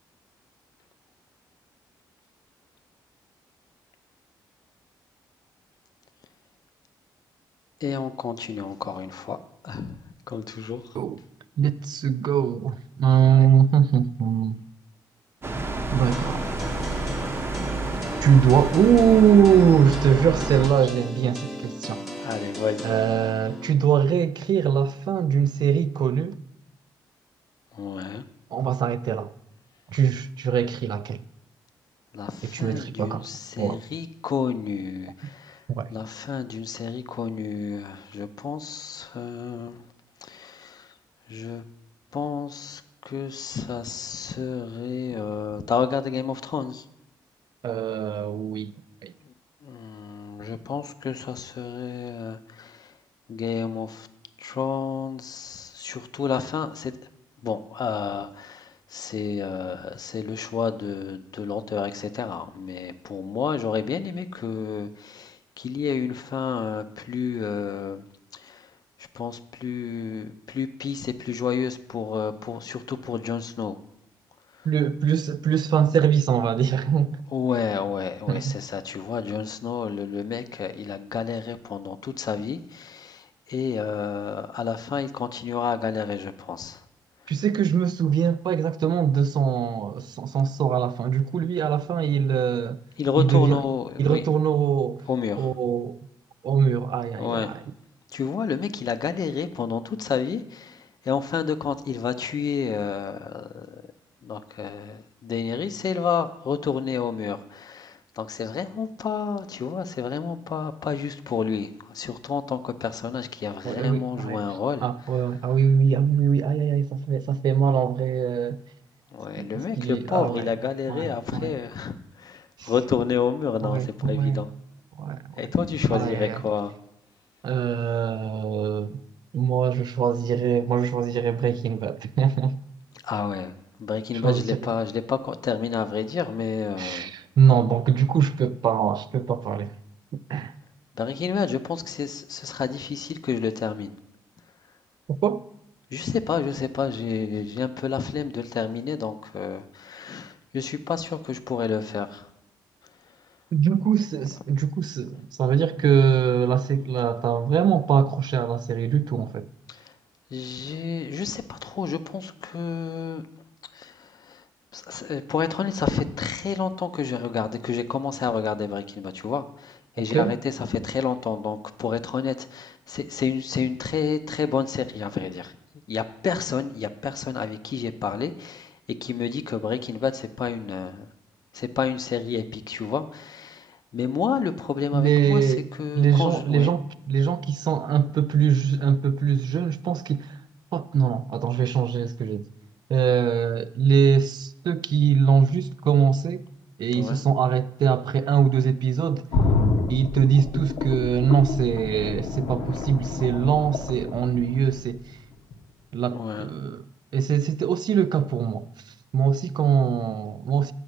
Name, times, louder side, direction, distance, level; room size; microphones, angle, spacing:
voice 1, 7.8-9.4 9.6-11.0 13.3-13.4 22.2-22.9 27.7-28.2 32.1-35.6 35.9-39.8 40.2-40.9 41.3-41.6 42.1-46.8 49.6-52.9 53.3-54.1 54.4-56.9 57.4-68.0 68.3-68.7 69.0-73.8 74.6-74.7 77.3-86.8 93.0-94.2 95.1-95.5 97.2-97.5 98.1-103.8 104.2-114.9 119.1-124.5 125.4-126.7 133.0-133.5 133.8-137.1 141.0-143.9 145.9-152.3 159.7-159.9 160.3-163.2 163.7-164.4 164.7-175.5 175.9-181.1 181.5-186.7 196.9-197.2 206.1-206.5, left 6 dB, 55° left, 0.5 m, -30 dB
voice 2, 11.6-14.6 15.9-16.5 18.2-22.0 22.8-26.4 28.5-29.3 29.9-31.2 32.5-33.3 33.6-33.8 35.7-35.9 47.6-48.7 49.0-49.1 74.6-77.2 78.3-78.5 87.3-92.8 93.2-93.6 94.0-95.0 95.4-96.0 96.4-97.6 113.6-114.4 114.8-118.6 119.4-119.5 119.8-120.5 120.9-121.5 122.6-122.7 123.6-124.4 125.0-125.4 125.9-126.4 127.4-129.0 129.3-132.6 134.2-134.4 136.8-139.7 140.1-140.5 145.1-145.4 153.5-159.5 170.1-170.3 184.9-185.7 185.9-190.4 190.7-192.5 192.9-196.4 196.8-199.2 199.9-205.0 205.9-206.8 207.1-208.7 209.1-210.7, right 8 dB, 65° right, 0.3 m, -22 dB
sound 1, 15.4-20.7, right 2 dB, 30° right, 0.7 m, -29 dB
sound 2, 16.1-23.7, equal, ahead, 1.0 m, -36 dB
sound 3, 199.3-205.1 205.5-205.6, left 3 dB, 90° left, 0.7 m, -27 dB
6.8 x 5.1 x 6.3 m
cardioid pair, 90°, 8 cm